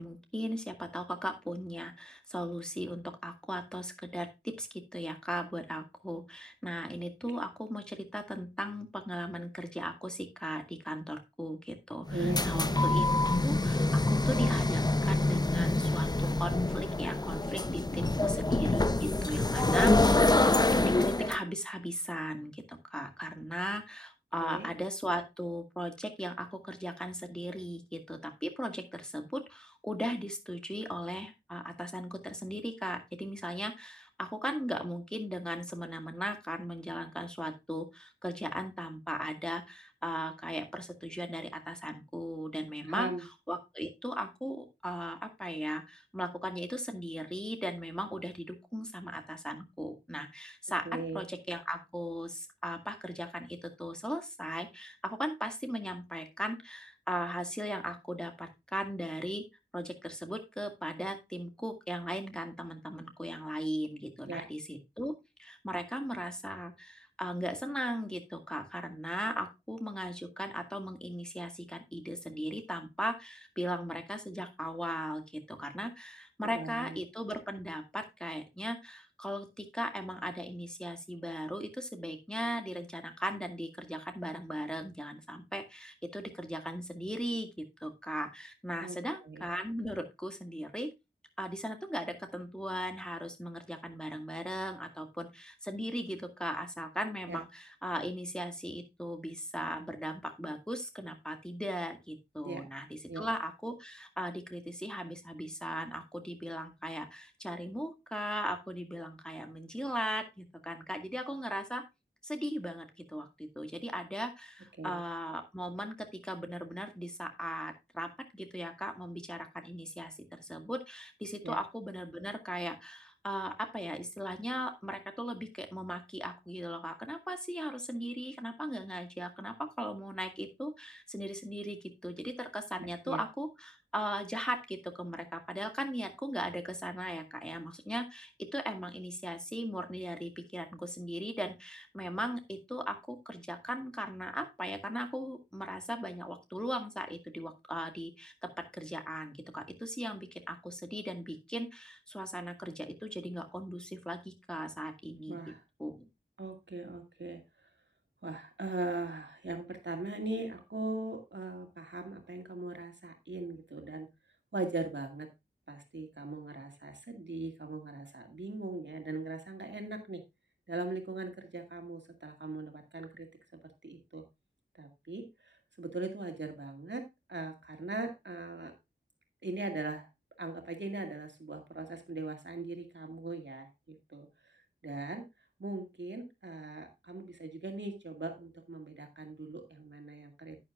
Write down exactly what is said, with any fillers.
Mungkin siapa tahu Kakak punya solusi untuk aku atau sekedar tips gitu ya Kak buat aku. Nah ini tuh aku mau cerita tentang pengalaman kerja aku sih Kak di kantorku gitu. Nah waktu itu aku tuh dihadapkan dengan suatu konflik ya, konflik di timku sendiri gitu. Yang mana aku tuh dikritik habis-habisan gitu Kak. Karena uh, Oke, ada suatu project yang aku kerjakan sendiri gitu. Tapi project tersebut udah disetujui oleh, eee, atasanku tersendiri, Kak. Jadi misalnya aku kan nggak mungkin dengan semena-mena kan menjalankan suatu kerjaan tanpa ada, eee, kayak persetujuan dari atasanku dan memang paham. waktu itu aku, eee, apa ya, melakukannya itu sendiri dan memang udah didukung sama atasanku. Nah, saat Oke, project yang aku s apa, kerjakan itu tuh selesai, aku kan pasti menyampaikan, eee, hasil yang aku dapatkan dari project tersebut kepada timku yang lain kan, teman-temanku yang lain gitu. Nah, ya, di situ mereka merasa, eee, nggak senang gitu, Kak, karena aku mengajukan atau menginisiasikan ide sendiri tanpa bilang mereka sejak awal gitu. Karena mereka oh, itu berpendapat kayaknya kalau ketika emang ada inisiasi baru itu sebaiknya direncanakan dan dikerjakan bareng-bareng, jangan sampai itu dikerjakan sendiri gitu, Kak. Nah, oke, sedangkan menurutku sendiri, eee, di sana tuh nggak ada ketentuan harus mengerjakan bareng-bareng ataupun sendiri gitu, Kak. Asalkan ya, memang, eee, inisiasi itu bisa berdampak bagus, kenapa tidak gitu. ya, Nah, ya, disitulah aku, eee, dikritisi habis-habisan, aku dibilang kayak cari muka, aku dibilang kayak menjilat gitu kan, Kak. Jadi aku ngerasa sedih banget gitu waktu itu. Jadi ada oke, eee, momen ketika benar-benar di saat rapat gitu ya Kak, membicarakan inisiasi tersebut, di situ ya, aku benar-benar kayak, eee, apa ya, istilahnya mereka tuh lebih kayak memaki aku gitu loh Kak, "Kenapa sih harus sendiri? Kenapa nggak ngajak? Kenapa kalau mau naik itu sendiri-sendiri?" Gitu. Jadi terkesannya tuh ya, aku, eee, jahat gitu ke mereka, padahal kan niatku nggak ada ke sana ya Kak ya, maksudnya itu emang inisiasi murni dari pikiranku sendiri dan memang itu aku kerjakan karena apa ya, karena aku merasa banyak waktu luang saat itu di wak eee, di tempat kerjaan gitu, Kak. Itu sih yang bikin aku sedih dan bikin suasana kerja itu jadi nggak kondusif lagi, Kak, saat ini wah, gitu. oke, oke. Wah, eee, yang pertama nih aku, eee, paham apa yang kamu rasain gitu dan wajar banget pasti kamu ngerasa sedih, kamu ngerasa bingung ya, dan ngerasa nggak enak nih dalam lingkungan kerja kamu setelah kamu mendapatkan kritik seperti itu. Tapi sebetulnya itu wajar banget, eee, karena, eee, ini adalah anggap aja ini adalah sebuah proses pendewasaan diri kamu ya, gitu. Dan mungkin, eee, kamu bisa juga nih coba untuk membedakan dulu yang mana yang kritik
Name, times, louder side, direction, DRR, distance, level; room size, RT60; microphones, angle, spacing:
voice 1, 0.0-13.1 13.4-43.1 43.5-59.5 59.7-90.9 91.4-111.8 112.2-118.1 118.3-155.5 155.8-156.1, equal, 5° left, 4 dB, 2.0 m, -38 dB
sound 1, 12.1-21.4, left 2 dB, 20° left, 0.5 m, -26 dB
voice 2, 12.1-12.8 24.4-24.7 42.9-43.2 50.8-51.2 64.2-64.5 76.4-77.0 88.8-89.0 89.2-89.4 97.3-97.4 102.4-102.6 103.1-103.3 114.8-115.0 121.4-121.6 132.8-133.2 155.3-155.6 156.4-157.7 158.2-164.1 164.5-165.3 165.7-170.2 170.7-173.3 173.8-174.2 174.7-177.0 177.3-178.7 179.4-180.1 180.4-185.2 185.6-190.6, right 2 dB, 70° right, 4 dB, 2.3 m, -40 dB
11.0 x 9.5 x 2.4 m, 0.22 s
wide cardioid pair, 45°, 19 cm